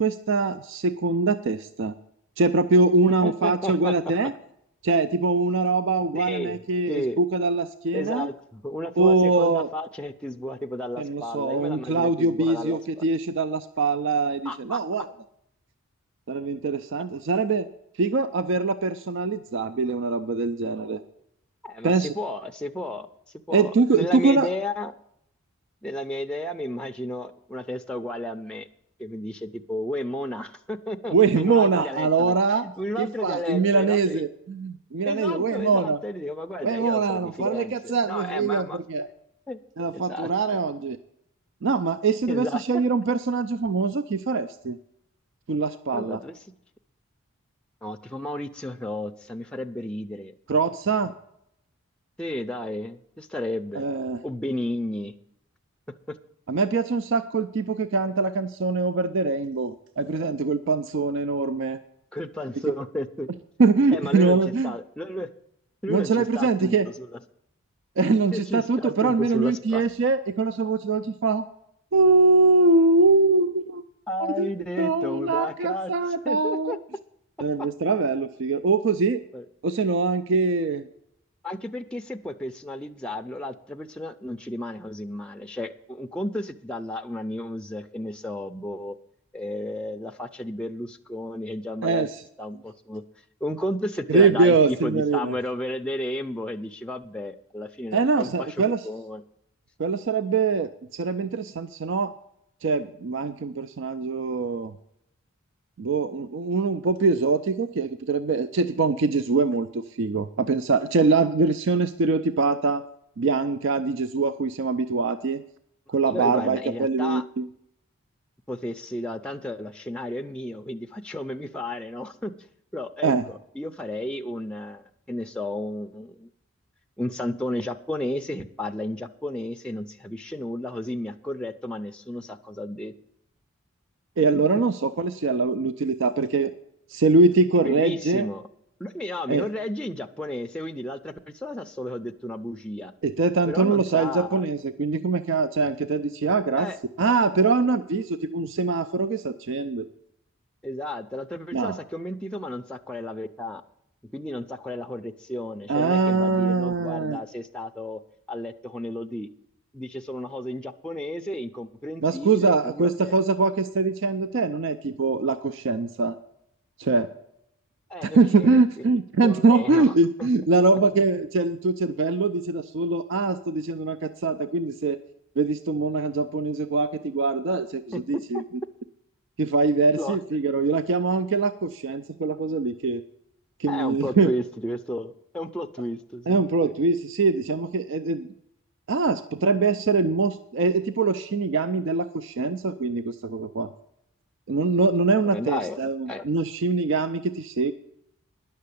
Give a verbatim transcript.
questa seconda testa? Cioè proprio una faccia uguale a te? Cioè tipo una roba uguale a me Sì, che sì, sbuca dalla schiena? esatto, una tua seconda O faccia che ti sbuca tipo dalla che non lo spalla. so, Io me la un immagino che ti Claudio sbuca dalla Bisio che ti spalla. esce dalla spalla e dice no, guarda, sarebbe interessante. Sarebbe figo averla personalizzabile, una roba del genere. Eh, ma si Penso... può, si può, si E tu, può. Nella tu mia cosa... idea, nella mia idea mi immagino una testa uguale a me, che mi dice tipo, uè, Mona, Uè, in un altro Mona, dialetto, allora, in un che altro fa? In dialetto, i nostri... milanese, in milanese, uè, Esatto, Mona, esatto, e dico, ma guarda, uè, io Mona, sono di non fare le Firenze. No, cazzate, eh, ma, figa, ma... perché te la fatturare Esatto, oggi. No, ma e se dovessi esatto. scegliere un personaggio famoso, chi faresti? Sulla Allora, spalla? dovessi... No, tipo Maurizio Rozza, mi farebbe ridere. Crozza? Sì, dai, ci starebbe. Eh, O Benigni. a me piace un sacco il tipo che canta la canzone Over the Rainbow. Hai presente quel panzone enorme? Quel Che- panzone. Eh, ma lui non ci Non, sta. Lui, lui- lui non non ce ci l'hai sta presente tutto che sulla... eh, non ci Non sta ci tutto, sta però tutto almeno sulla lui ti spalla. esce e con la sua voce dolce fa Hai Hai detto detto una una cazzata. cazzata. Sarebbe stravello, figa. O così, o se no anche... Anche perché se puoi personalizzarlo, l'altra persona non ci rimane così male. Cioè, un conto è se ti dà la- una news, che ne so, boh, eh, la faccia di Berlusconi, che già Eh, magari ci sì. sta un po' su. Un conto è se te la dai Ribbio, tipo di signorina. Somewhere Over the Rainbow e dici, vabbè, alla fine Eh è no, un sa- quello, paciocchone. quello sarebbe, sarebbe interessante, se no c'è anche un personaggio, boh, un- uno un po' più esotico che, che potrebbe, cioè tipo anche Gesù è molto figo a pensare, cioè la versione stereotipata bianca di Gesù a cui siamo abituati, con la Io, barba, i guarda, in capelli realtà lunghi. potessi, da, tanto lo scenario è mio, quindi faccio come mi pare, no? Però Eh, ecco, io farei un, eh, che ne so, un, un santone giapponese che parla in giapponese e non si capisce nulla, così mi ha corretto, ma nessuno sa cosa ha detto. e allora non so quale sia la- l'utilità, perché se lui ti corregge Bellissimo. Lui mi, no, mi e, corregge in giapponese, quindi l'altra persona sa solo che ho detto una bugia, e te tanto però non lo non sai il sa... giapponese, quindi come ca- cioè anche te dici ah Eh, grazie. Ah, però è un avviso, tipo un semaforo che si accende. esatto, l'altra persona sa No. che ho mentito, ma non sa qual è la verità, quindi non sa qual è la correzione, cioè non è che va a dire, no, Ah, guarda, sei stato a letto con Elodie, dice solo una cosa in giapponese, ma incomprensibile, scusa, quindi questa vabbè. cosa qua che stai dicendo te non è tipo la coscienza, cioè Eh, sì, sì, più o no, meno. la roba che cioè, il tuo cervello dice da solo, ah, sto dicendo una cazzata, quindi se vedi sto monaco giapponese qua che ti guarda, cioè cosa dici? Che fa i versi, il No, Figaro, io la chiamo anche la coscienza, quella cosa lì che, che è un mi... plot twist di questo, è un plot twist, È un sì. plot twist, sì, diciamo che... è- è- Ah, s- potrebbe essere il most... È, è tipo lo Shinigami della coscienza, quindi questa cosa qua. Non, non- non è una Eh dai, testa, è un- eh, uno Shinigami che ti segue.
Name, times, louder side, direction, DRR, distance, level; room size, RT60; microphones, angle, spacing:
voice 1, 0.0-1.9 2.4-4.3 4.8-8.3 9.0-9.7 11.0-15.1 16.3-17.7 18.0-21.0 21.8-22.1 23.5-24.5 31.1-32.6 33.0-36.0 36.6-39.1 39.8-41.0 41.6-44.8 45.5-46.2 50.5-51.1 53.8-54.2 56.5-61.8 63.6-64.7 65.9-66.9 68.0-71.5 71.9-73.8 74.2-74.5 74.8-76.8 77.4-79.2 79.6-80.9 91.8-92.1 94.1-95.3 97.9-98.8 99.8-102.1 102.6-104.7 105.8-112.8 113.2-115.4 115.9-117.5 123.0-123.2 134.2-136.5 136.9-138.3 139.3-139.5 143.0-146.7 147.0-149.9 151.5-151.8 155.7-157.2 162.0-166.2 166.8-167.1 168.0-175.0 175.4-178.4 179.4-183.0 183.6-184.3 186.3-188.3 188.9-193.7 194.5-197.7, right 4 dB, 60° right, 12 dB, 0.4 m, -23 dB
voice 2, 3.2-3.9 6.1-6.6 6.9-7.2 7.9-13.0 14.4-14.8 21.6-23.1 23.5-24.9 25.8-28.7 29.0-32.4 32.6-34.2 35.1-38.8 39.5-39.6 39.9-40.3 42.3-42.6 45.9-46.4 47.8-50.3 52.2-53.8 54.2-55.1 56.1-56.2 62.1-63.3 63.9-64.4 64.6-65.3 65.8-67.2 68.3-69.8 74.1-75.9 76.2-76.8 77.6-77.7 79.3-79.5 81.4-89.0 89.3-92.1 92.4-93.0 93.4-98.5 98.8-99.2 116.1-117.2 118.5-122.3 122.7-126.3 127.0-132.9 137.6-138.4 138.8-142.9 143.5-144.4 146.6-146.8 150.6-153.6 154.1-158.0 158.3-159.3 159.7-163.1 167.9-168.6 169.2-169.9 170.2-170.3 170.7-170.8 177.9-178.4 180.0-180.2 183.7-186.7 195.2-196.3, left 1 dB, 5° left, 4 dB, 0.4 m, -33 dB
10.5 x 6.6 x 8.4 m, 0.74 s
head